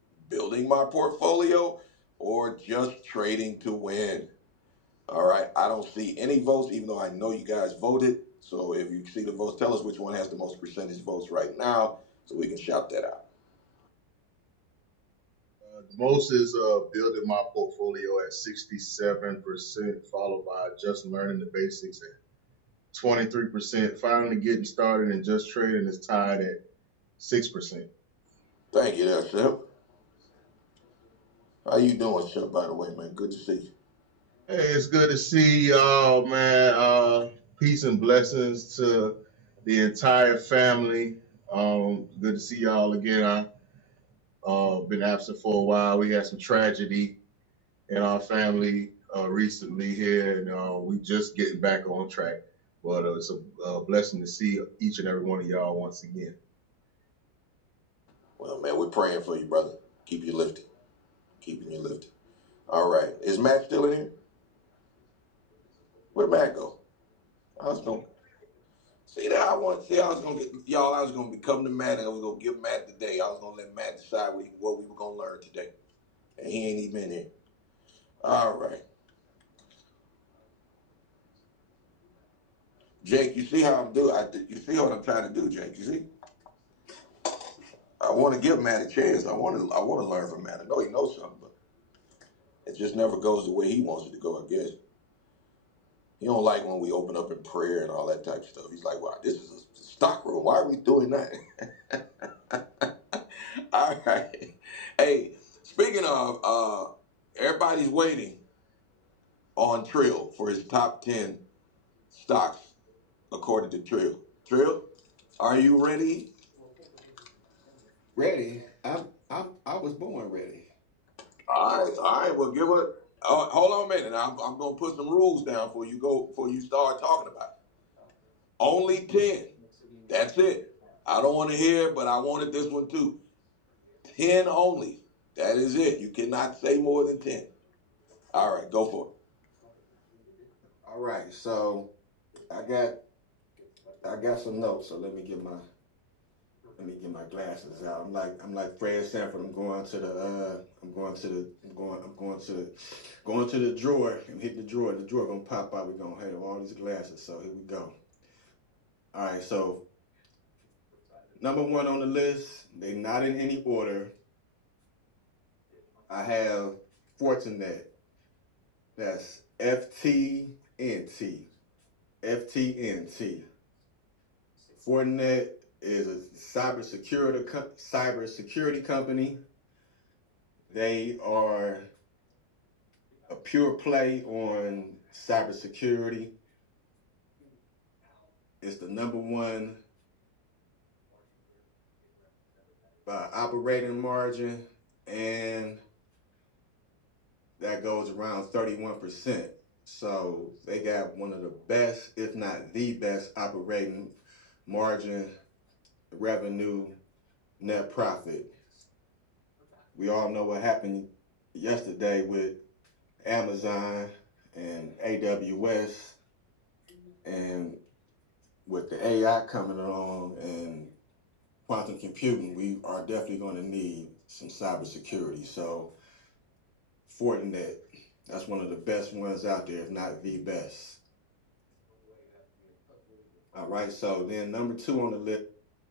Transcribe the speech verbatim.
building my portfolio, or just trading to win? All right, I don't see any votes, even though I know you guys voted. So if you see the votes, tell us which one has the most percentage votes right now so we can shout that out. Uh, the most is uh, building my portfolio at sixty-seven percent, followed by just learning the basics at twenty-three percent. Finally getting started and just trading is tied at six percent. Thank you there, Shep. How you doing, Shep, by the way, man? Good to see you. Hey, it's good to see y'all, man. Uh, peace and blessings to the entire family. Um, good to see y'all again. I uh been absent for a while. We had some tragedy in our family uh, recently here, and uh, we just getting back on track. But uh, it's a uh, blessing to see each and every one of y'all once again. Well, man, we're praying for you, brother. Keep you lifted. Keeping you lifted. All right. Is Matt still in here? Where'd Matt go? I was gonna see that. I want to see. I was gonna get y'all. I was gonna be coming to Matt, and I was gonna give Matt the day. I was gonna let Matt decide what, he, what we were gonna learn today, and he ain't even in here. All right, Jake. You see how I'm doing? I, you see what I'm trying to do, Jake? You see? I want to give Matt a chance. I want to. I want to learn from Matt. I know he knows something, but it just never goes the way he wants it to go, I guess. He don't like when we open up in prayer and all that type of stuff. He's like, wow, this is a stock room. Why are we doing that? All right. Hey, speaking of, uh, everybody's waiting on Trill for his top ten stocks, according to Trill. Trill, are you ready? Ready? I I I was born ready. All right, all right. Well, give it. Uh, hold on a minute. I'm, I'm going to put some rules down for you go before you start talking about it. Only ten. That's it. I don't want to hear, but I wanted this one too. ten only. That is it. You cannot say more than ten. All right, go for it. All right, so I got I got some notes. So let me get my let me get my glasses out. I'm like I'm like Fred Sanford. I'm going to the uh, I'm going to the I'm going I'm going to the going to the drawer. I'm hitting the drawer. The drawer gonna pop out. We're gonna have all these glasses. So here we go. All right, so number one on the list. They not in any order. I have Fortinet. That's F T N T. F T N T. Fortinet is a cybersecurity co- cybersecurity company. They are a pure play on cybersecurity. It's the number one by operating margin, and that goes around thirty-one percent. So they got one of the best, if not the best, operating margin, revenue, net profit. We all know what happened yesterday with Amazon and A W S, and with the A I coming along and quantum computing, we are definitely going to need some cybersecurity. So Fortinet, that's one of the best ones out there, if not the best. All right, so then number two on the list,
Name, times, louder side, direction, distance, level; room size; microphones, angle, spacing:
voice 1, 0.3-1.7 2.2-4.2 5.1-8.2 8.4-11.9 12.3-13.2 28.7-29.6 31.7-33.7 58.4-59.7 60.1-60.5 61.5-62.0 62.7-64.1 66.1-66.7 67.6-68.0 69.2-75.7 76.4-77.2 78.2-78.8 83.0-86.0 86.9-87.7 88.0-91.5 92.7-94.7 96.2-104.3 104.6-105.3 105.6-106.9 107.3-108.3 109.6-111.4 112.3-112.6 113.3-114.2 114.5-114.8 115.4-116.2 121.5-122.9 123.2-127.5 128.6-129.5 130.1-130.6 131.1-133.1 134.2-134.9 135.4-137.4 138.3-139.1, left 4 dB, 75° left, 1.5 m, -26 dB
voice 2, 15.6-22.1 22.9-26.5 27.2-27.8 34.5-37.3 37.6-39.1 39.7-41.1 41.5-43.4 44.4-47.1 47.9-52.4 52.8-56.3, right 5 dB, 80° right, 1.4 m, -25 dB
voice 3, 116.6-117.1 118.2-120.6 128.0-128.1 129.8-130.1 139.6-139.7 140.8-141.9 142.3-143.0 144.0-145.7 146.6-157.9 159.1-159.8 161.1-164.1 165.7-165.8 166.1-166.8 167.2-167.8 169.0-170.5 170.8-171.5 172.2-173.5 174.8-175.5 175.8-179.4 180.7-181.9 183.3-186.3 188.6-189.8 193.1-194.7 195.1-195.8 197.6-199.5 199.9-205.4 206.1-206.9 207.6-208.4 210.0-211.0 211.5-212.5 213.2-214.2 214.5-216.1 216.9-217.8 218.7-220.9 221.7-226.2 227.1-231.0 232.1-232.2 233.5-235.4, left 2 dB, 60° left, 1.0 m, -31 dB
6.6 x 2.5 x 2.7 m
omnidirectional pair, 1.9 m